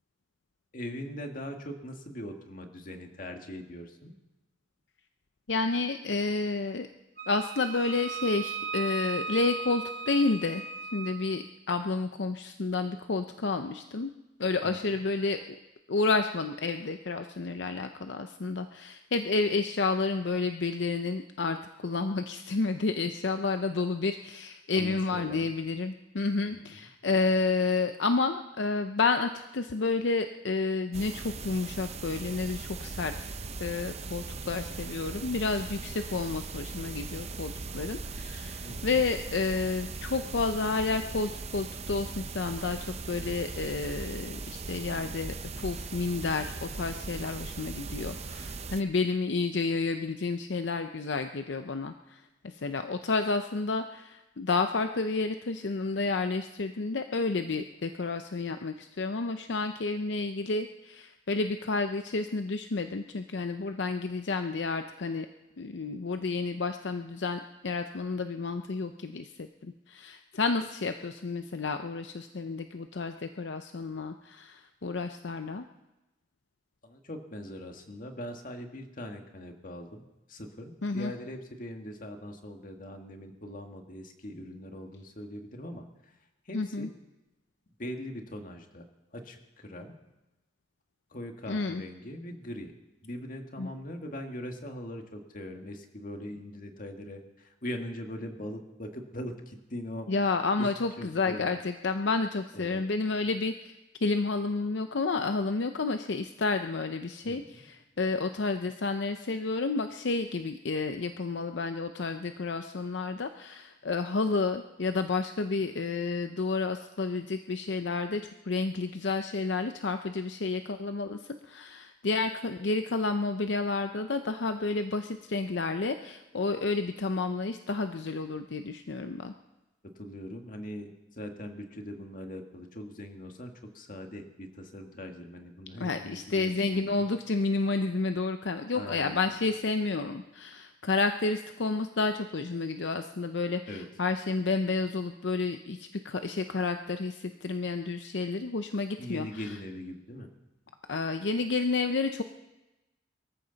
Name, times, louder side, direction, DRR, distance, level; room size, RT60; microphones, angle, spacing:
voice 1, 0.7-4.1 14.6-15.0 24.8-25.5 26.5-26.7 38.6-39.0 76.8-80.0 80.3-85.9 86.5-86.9 87.8-88.8 89.1-89.9 91.1-92.7 93.0-100.1 100.6-100.7 101.0-101.5 102.5-102.8 107.2-107.6 130.0-137.1 138.7-139.4 143.7-143.9 149.0-150.3, left 1 dB, 45° left, 4 dB, 1.8 m, -41 dB
voice 2, 5.5-6.9 7.3-10.6 10.9-14.1 14.4-15.4 15.9-21.6 21.8-33.3 33.6-42.8 43.1-65.3 65.6-75.7 80.8-81.1 86.5-86.9 91.5-91.8 93.6-93.7 100.1-103.7 104.0-121.2 121.5-129.3 135.8-149.3 150.9-152.2, left 3 dB, 70° left, 7 dB, 0.6 m, -30 dB
Wind instrument woodwind instrument, 7.2-11.2, right 5 dB, 50° right, 1.9 m, -37 dB
sound 1, 30.9-48.8, right 3 dB, 35° right, 0.7 m, -39 dB
23.5 x 14.0 x 4.0 m, 1.0 s
head